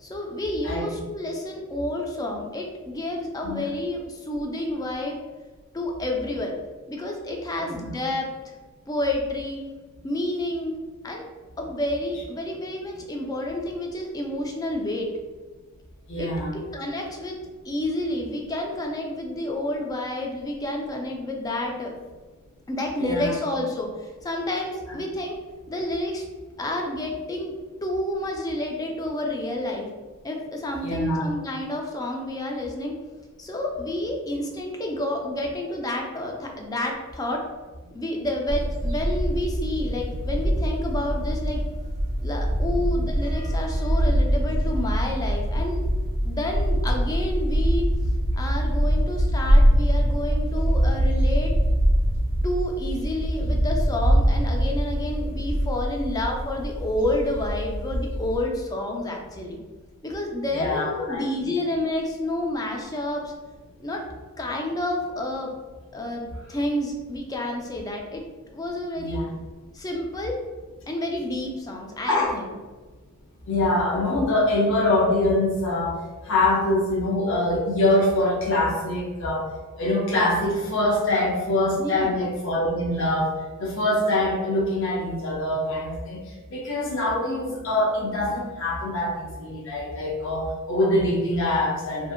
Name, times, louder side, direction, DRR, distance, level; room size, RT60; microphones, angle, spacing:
voice 1, 0.0-5.2 5.7-6.5 6.9-8.5 8.9-9.6 10.0-10.7 11.0-11.2 11.6-15.1 16.2-17.3 17.6-21.9 22.7-25.3 25.7-26.2 26.6-27.5 27.8-29.9 30.2-33.0 33.4-37.4 37.9-41.7 42.2-45.8 46.2-47.8 48.3-51.5 52.4-59.6 60.0-63.3 63.8-64.0 64.4-65.5 65.9-68.2 68.5-69.2 69.7-70.4 70.9-72.5 81.8-82.2, left 1 dB, 15° left, 1 dB, 0.3 m, -29 dB
voice 2, 7.5-7.9 16.1-16.5 23.0-23.4 30.8-31.2 60.5-61.2 69.0-69.3 72.1-72.3 73.5-76.0 76.2-79.5 79.8-83.3 83.6-86.2 86.5-92.1, left 1 dB, 60° left, -4 dB, 0.6 m, -24 dB
sound 1, 38.5-58.4, equal, 40° right, 0.5 m, -23 dB
2.7 x 2.4 x 2.4 m, 1.3 s
head